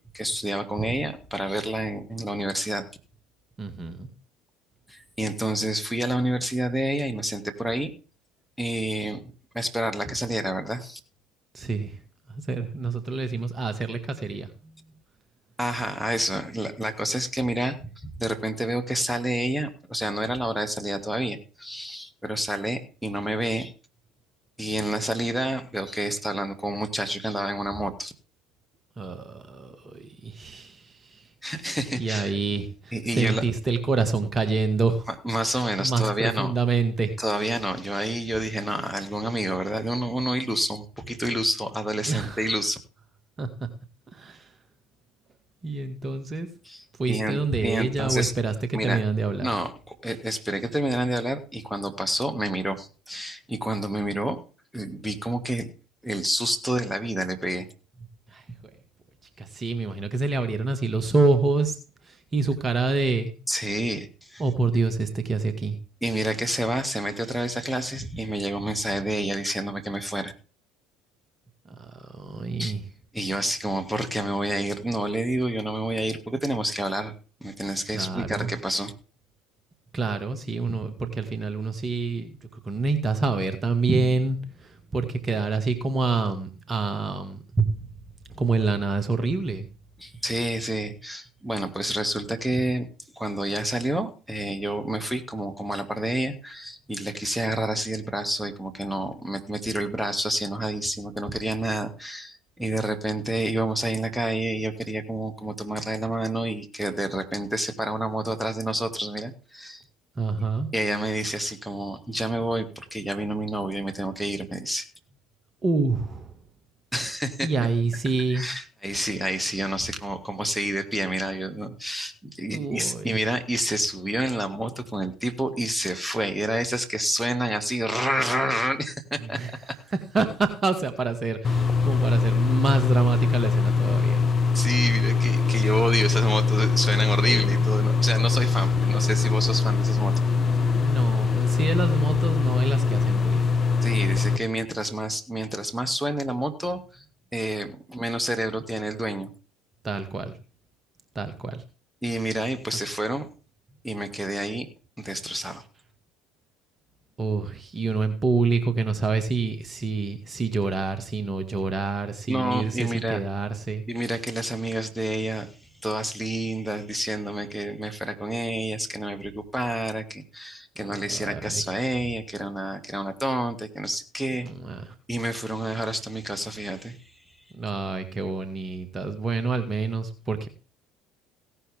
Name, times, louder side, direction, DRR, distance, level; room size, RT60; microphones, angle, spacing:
voice 1, 0.1-2.8 4.9-7.9 8.6-11.0 15.6-23.7 24.6-28.1 31.4-32.3 32.9-33.4 35.2-36.5 37.2-42.8 46.6-48.3 48.7-49.0 49.4-49.7 50.0-54.4 54.7-55.7 56.0-57.7 63.5-64.4 66.0-70.3 72.6-72.7 73.1-77.1 77.4-78.9 90.0-92.9 93.1-109.8 110.7-114.9 116.9-117.5 118.3-129.4 129.7-129.8 134.5-140.1 143.8-147.0 147.3-149.3 152.0-153.3 153.8-154.7 155.0-155.6 162.3-163.2 163.9-165.5 165.8-174.5 175.1-177.0, right 1 dB, ahead, 7 dB, 2.6 m, -29 dB
voice 2, 3.6-4.1 11.5-12.0 12.3-14.9 29.0-31.3 32.0-35.1 35.5-37.1 42.1-42.5 43.4-43.7 44.1-44.5 45.6-46.5 47.0-49.5 58.3-58.6 59.4-61.8 62.0-63.3 64.4-65.8 71.7-72.8 77.9-78.5 79.9-82.3 82.6-87.8 88.3-89.7 110.2-110.7 115.6-116.4 117.4-118.5 122.5-123.2 129.2-129.5 129.9-134.2 135.5-135.9 137.3-137.7 138.8-139.1 140.4-143.5 149.8-150.3 151.1-151.6 157.2-163.8 170.8-171.7 174.4-174.9 177.5-180.5, right 4 dB, 30° right, 8 dB, 2.2 m, -27 dB
sound 1, 131.4-144.4, left 4 dB, 35° left, 1.3 m, -22 dB
17.0 x 11.5 x 3.7 m, 0.36 s
figure-of-eight pair, 60°, 0 cm